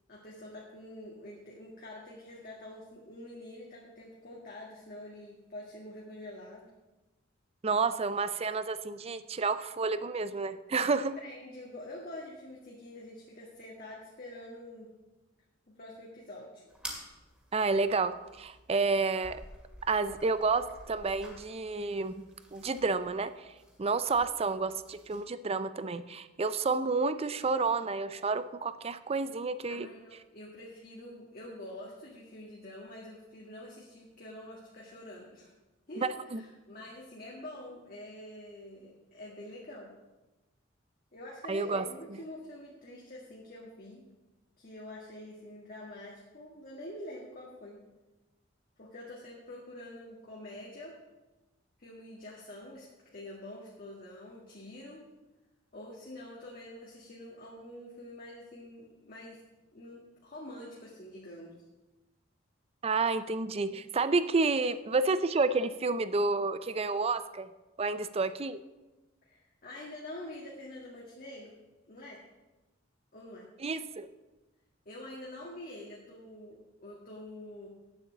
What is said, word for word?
A pessoa tá com. ele tem- Um cara tem que resgatar um, um menino e tá com o tempo contado, senão ele pode morrer congelado. Nossa, umas cenas assim de tirar o fôlego mesmo, né? Prende. Eu, go- eu gosto de filme assim que a gente fica sentado esperando o próximo episódio. Ah, é legal. É, as- eu gosto também de, de drama, né? Não só ação, eu gosto de filme de drama também. Eu sou muito chorona, eu choro com qualquer coisinha Ah, que. eu, eu prefiro. Eu gosto de filme de drama, mas eu prefiro não assistir porque eu não gosto de ficar chorando. Mas assim, é bom. É, é bem legal. Eu acho que eu Aí eu nem- o gosto também. último filme triste assim que eu vi, que eu achei assim dramático, eu nem me lembro qual foi. Porque eu tô sempre procurando comédia, filme de ação, es- que tenha bom, explosão, tiro, ou se não, eu tô vendo, assistindo algum filme mais assim, mais hum, romântico assim, digamos. Ah, entendi. Sabe que. Você assistiu aquele filme do que ganhou o Oscar? Eu ainda estou aqui? Ah, ainda não vi da Fernanda Montenegro, não é? Ou não é? Isso. Eu ainda não vi ele, eu tô, eu tô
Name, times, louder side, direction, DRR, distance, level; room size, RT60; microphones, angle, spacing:
voice 1, 0.1-6.7 10.7-10.9 11.2-14.9 15.7-16.7 29.7-35.5 35.9-39.9 41.1-44.0 44.6-47.8 48.8-51.0 51.8-52.9 53.1-55.0 55.7-59.4 59.7-61.5 69.2-71.6 71.9-72.2 73.1-73.5 74.9-77.7, left 1 dB, 50° left, -3 dB, 1.8 m, -46 dB
voice 2, 7.6-11.2 17.5-19.4 19.9-22.2 22.5-23.5 23.8-29.9 36.0-36.4 41.5-41.8 62.8-67.5 67.8-68.6 73.6-74.1, right 4 dB, 30° right, 13 dB, 0.5 m, -30 dB
sound 1, 16.7-25.2, right 1 dB, 5° right, 2.2 m, -51 dB
8.8 x 7.9 x 7.2 m, 1.1 s
head